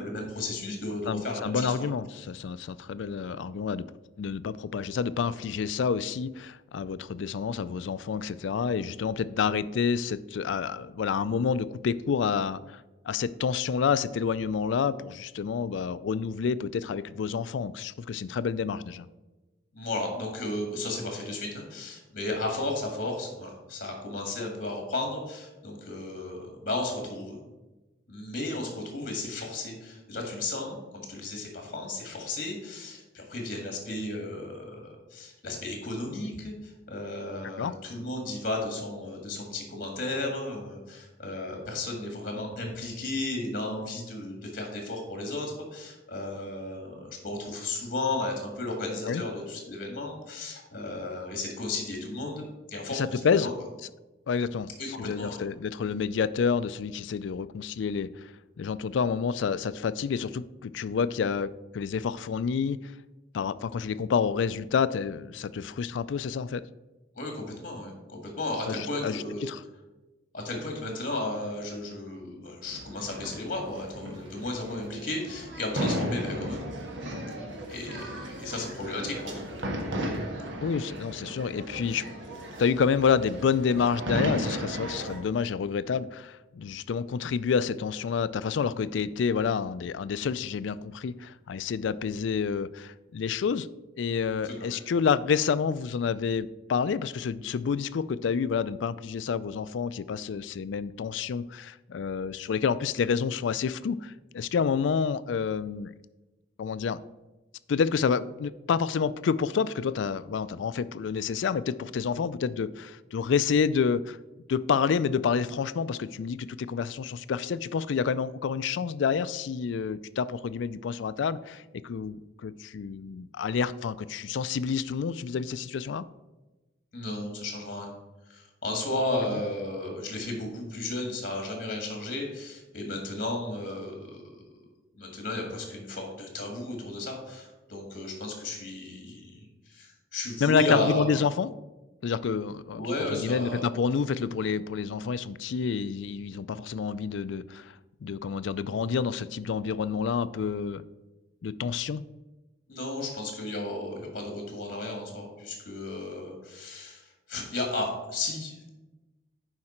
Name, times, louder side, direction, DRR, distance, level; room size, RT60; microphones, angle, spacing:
voice 1, 0.0-1.9 19.7-27.4 28.1-53.5 54.8-55.4 67.2-69.5 70.3-76.6 77.7-79.5 94.4-94.8 126.9-127.9 128.3-134.2 135.0-141.2 142.8-143.7 152.7-157.0 157.3-158.7, left 2 dB, 50° left, 2 dB, 1.9 m, -34 dB
voice 2, 1.1-3.9 4.2-19.1 37.6-37.7 49.1-49.2 52.9-53.5 54.3-58.3 58.6-62.8 63.3-66.6 68.7-69.6 80.6-82.0 82.6-93.7 94.0-105.9 106.6-107.0 107.7-114.2 114.5-126.1 140.4-141.5 142.0-142.8 143.1-147.7 148.0-150.8 151.4-152.1, left 6 dB, 80° left, 16 dB, 0.4 m, -28 dB
sound 1, 72.7-85.2, equal, 85° right, 1.6 m, -35 dB
11.0 x 4.8 x 4.3 m, 1.1 s
head